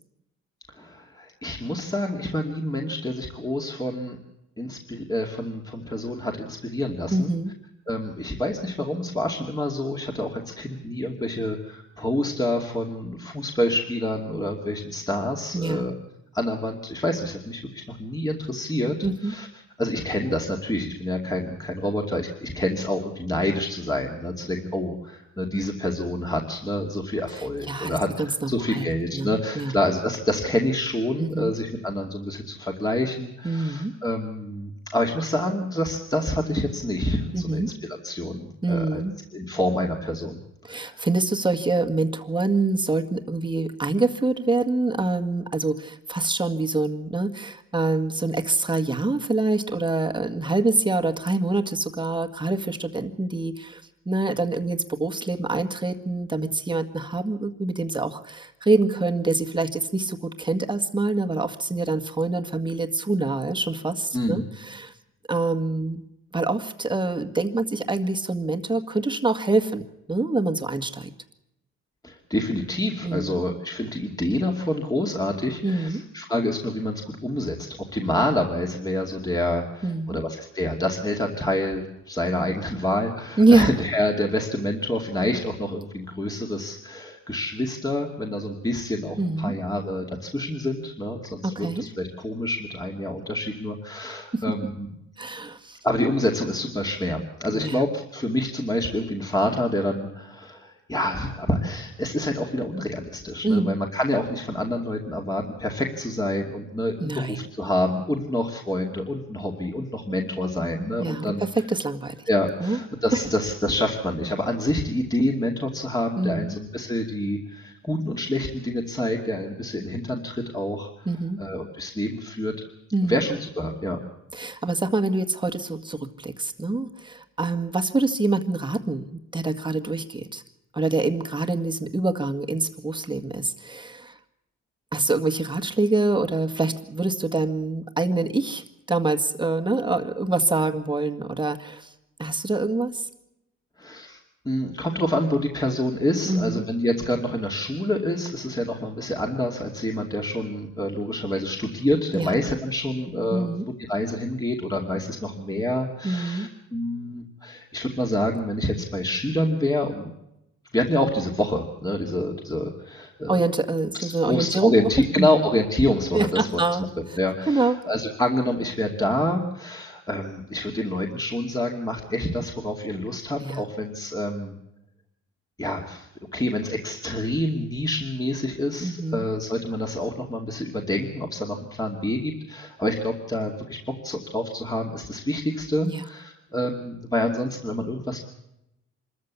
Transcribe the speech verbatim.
Ich muss sagen, ich war nie 'n Mensch, der sich groß von inspi äh, von von Personen hat inspirieren lassen. Mhm. Ähm, ich weiß nicht warum, es war schon immer so. Ich hatte auch als Kind nie irgendwelche Poster von Fußballspielern oder irgendwelchen Stars, Ja. äh, an der Wand. Ich weiß nicht, es hat mich wirklich noch nie interessiert. Mhm. Also, ich kenne das natürlich, ich bin ja kein kein Roboter. Ich ich kenne es auch, irgendwie neidisch zu sein, ne, zu denken: „Oh, ne, diese Person hat, ne, so viel Erfolg Ja, oder das ist hat ganz so viel normal. Geld“, Ja, ne? ja. Klar, also das das kenne ich schon, äh, Mhm. sich mit anderen so 'n bisschen zu vergleichen. Mhm. Ähm, aber ich muss sagen, das das hatte ich jetzt nicht, so 'ne Mhm. Inspiration, äh, Mhm. als in Form einer Person. Findest du, solche Mentoren sollten irgendwie eingeführt werden? Ähm, also fast schon wie so 'n ne, ähm, so 'n extra Jahr vielleicht oder, äh, 'n halbes Jahr oder drei Monate sogar, grade für Studenten, die, ne, dann irgendwie ins Berufsleben eintreten, damit sie jemanden haben irgendwie, mit dem sie auch reden können, der sie vielleicht jetzt nicht so gut kennt erst mal, ne? Weil oft sind ja dann Freunde und Familie zu nahe, schon fast, ne? Mhm. Ähm, weil oft, äh, denkt man sich eigentlich, so 'n Mentor könnte schon auch helfen, ne, wenn man so einsteigt. Definitiv. Mhm. Also, ich finde die Idee davon großartig. Mhm. Die Frage ist nur, wie man's gut umsetzt. Optimalerweise wäre ja so der Mhm. oder was heißt der, das Elternteil seiner eigenen Wahl, Ja. der der beste Mentor, vielleicht auch noch irgendwie 'n größeres Geschwister, wenn da so 'n bisschen auch 'n paar Mhm. Jahre dazwischen sind, ne? Sonst wirkt Okay. es vielleicht komisch mit einem Jahr Unterschied nur. Ähm, aber die Umsetzung ist super schwer. Also, ich Ja. glaube, für mich zum Beispiel irgendwie 'n Vater, der dann ja, aber es ist halt auch wieder unrealistisch, ne? Weil Mhm. man kann ja auch nicht von anderen Leuten erwarten, perfekt zu sein und, ne, 'n Beruf Nein. zu haben und noch Freunde und 'n Hobby und noch Mentor sein, ne? Und Ja, dann perfekt ist langweilig, ja, ne? das das das schafft man nicht. Aber an sich die Idee, 'n Mentor zu haben, der einen so Mhm. 'n bisschen die guten und schlechten Dinge zeigt, der einen 'n bisschen in 'n Hintern tritt auch, Mhm. äh, und durchs Leben führt, wäre Mhm. schon super, ja. Aber sag mal, wenn du jetzt heute so zurückblickst, ne, ähm, was würdest du jemandem raten, der da grade durchgeht oder der eben grade in diesem Übergang ins Berufsleben ist? Hast du irgendwelche Ratschläge oder vielleicht würdest du deinem eigenen Ich damals, äh, ne, äh, irgendwas sagen wollen oder hast du da irgendwas? Hm, kommt drauf an, wo die Person ist. Also, Mhm. wenn die jetzt grad noch in der Schule ist, ist es ja noch mal 'n bisschen anders als jemand, der schon, äh, logischerweise studiert. Der Ja. weiß ja dann schon, äh, Mhm. wo die Reise hingeht oder weiß es noch mehr. Mhm. Hm, ich würde mal sagen, wenn ich jetzt bei Schülern wäre und wir hatten ja auch diese Woche, ne, diese diese, äh, Orient äh, so so 'ne Berufsorienti Orientierungswoche? genau, Mhm. Orientierungswoche, das Wort Ja, suche, ja. genau. Also, angenommen, ich wäre da, ähm, ich würde den Leuten schon sagen: „Macht echt das, worauf ihr Lust habt“, Ja. auch wenn's, ähm ja, okay, wenn's extrem nischenmäßig ist, Mhm. äh, sollte man das auch noch mal 'n bisschen überdenken, ob's da noch 'n Plan B gibt. Aber ich glaube, da wirklich Bock zu drauf zu haben, ist das Wichtigste, Ja. ähm, weil ansonsten, wenn man irgendwas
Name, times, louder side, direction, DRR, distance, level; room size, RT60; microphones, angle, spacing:
voice 1, 0.7-4.2 4.6-7.3 7.9-15.9 16.3-19.5 19.8-37.6 38.0-39.0 39.3-40.4 40.7-41.1 64.1-64.4 72.0-94.9 95.8-111.4 112.3-121.1 121.4-122.5 123.0-124.0 143.8-144.2 144.4-153.5 153.9-160.1 160.7-163.4 164.2-166.6 167.2-174.6 175.6-183.8 184.0-188.2, left 1 dB, 10° left, 1 dB, 2.5 m, -27 dB
voice 2, 7.1-7.5 15.5-15.9 19.0-19.4 27.3-29.8 31.2-31.5 33.4-33.9 37.3-37.7 38.6-39.1 40.6-64.9 65.3-66.0 66.3-69.8 70.1-71.1 73.0-73.4 75.6-76.0 79.8-80.2 83.4-83.7 89.2-89.5 91.4-91.8 94.3-94.4 95.2-95.8 97.5-97.9 103.4-103.8 107.0-107.4 111.0-112.2 112.6-112.8 113.1-113.2 116.2-116.6 121.1-121.4 122.9-123.3 124.3-130.4 130.7-134.2 134.9-141.9 142.2-143.1 146.3-146.7 152.1-152.3 153.3-153.7 156.0-156.5 163.3-164.7 165.2-165.3 166.1-167.2 167.5-167.7 173.4-173.6 178.8-179.3 185.8-186.0, right 2 dB, 15° right, 6 dB, 1.8 m, -25 dB
25.5 x 14.0 x 8.4 m, 0.85 s
cardioid pair, 90°, 30 cm